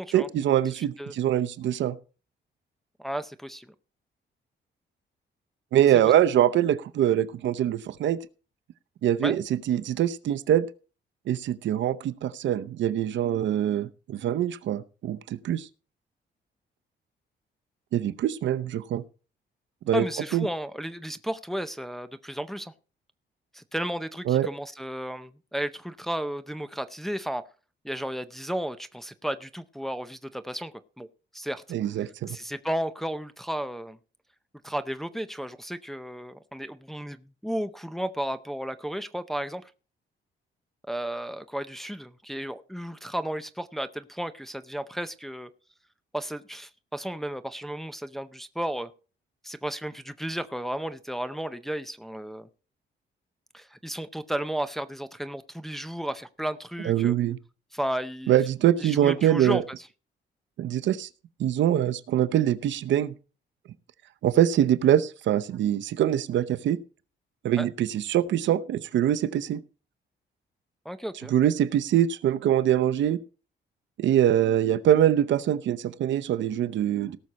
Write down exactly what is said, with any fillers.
Tu Peut-être vois? qu'ils ont Parce l'habitude que qu'ils ont l'habitude de ça. ouais, c'est possible. Mais C'est heu, ouais, je me possible. rappelle la coupe, heu, la coupe mondiale de Fortnite, il y Ouais, avait c'était dis-toi que c'était une stade et c'était rempli de personnes. Il y avait genre, heu, vingt mille je crois ou peut-être plus. Il y avait plus même, je crois, dans ah les mais c'est trente fou, mille. hein, l'e l'e-sport, ouais, ça de plus en plus, hein. C'est tellement des trucs qui Ouais, commencent, hem, à être ultra, heu, démocratisés. Enfin, il y a genre il y a dix ans, heu, tu pensais pas du tout pouvoir vivre de ta passion, quoi. Bon, certes, exactement. c'est c'est pas encore ultra, heu, ultra développé, tu vois? J'en sais qu'on est on est beaucoup loin par rapport à la Corée, je crois, par exemple. Heu, Corée du Sud, qui est genre ultra dans l'e-sport, mais à tel point que ça devient presque, heu, bah, c'est de toute façon, même à partir du moment où ça devient du sport, heu, c'est presque même plus du plaisir, quoi. Vraiment, littéralement, les gars, ils sont, heu, ils sont totalement à faire des entraînements tous les jours, à faire plein de Ah trucs, oui, heu, oui. enfin, ils Bah, dis-toi ils qu'ils jouent ont même plus au appelle, jeu, en heu, fait. dis-toi qu'ils ont, heu, ce qu'on appelle des Piggybank. En fait, c'est des places, enfin, c'est des c'est comme des cybercafés avec Ouais, des P C surpuissants et tu peux louer ces P C. OK, Tu OK. peux louer ces P C, tu peux même commander à manger et heu, il y a pas mal de personnes qui viennent s'entraîner sur des jeux de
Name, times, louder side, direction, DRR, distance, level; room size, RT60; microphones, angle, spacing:
voice 1, 0.1-2.0 5.7-8.2 9.0-10.7 11.3-15.7 17.9-19.0 19.9-20.0 20.3-20.5 24.3-24.5 31.7-32.4 56.8-57.4 58.3-59.6 60.6-61.1 61.4-63.1 64.2-66.8 67.4-69.6 71.3-73.2 74.0-77.2, right 11 dB, 75° right, 15 dB, 0.7 m, -24 dB
voice 2, 0.8-1.1 3.0-3.7 6.0-6.1 9.2-9.4 19.9-22.7 23.5-27.4 27.8-31.1 31.3-31.6 32.3-34.0 34.6-39.7 40.9-45.5 46.1-48.9 49.4-52.5 53.5-57.1 57.7-58.4 58.8-59.6 67.6-67.7 70.8-71.3, right 1 dB, ahead, 9 dB, 0.6 m, -33 dB
18.0 x 6.4 x 4.1 m, 0.35 s
cardioid pair, 155°, 19 cm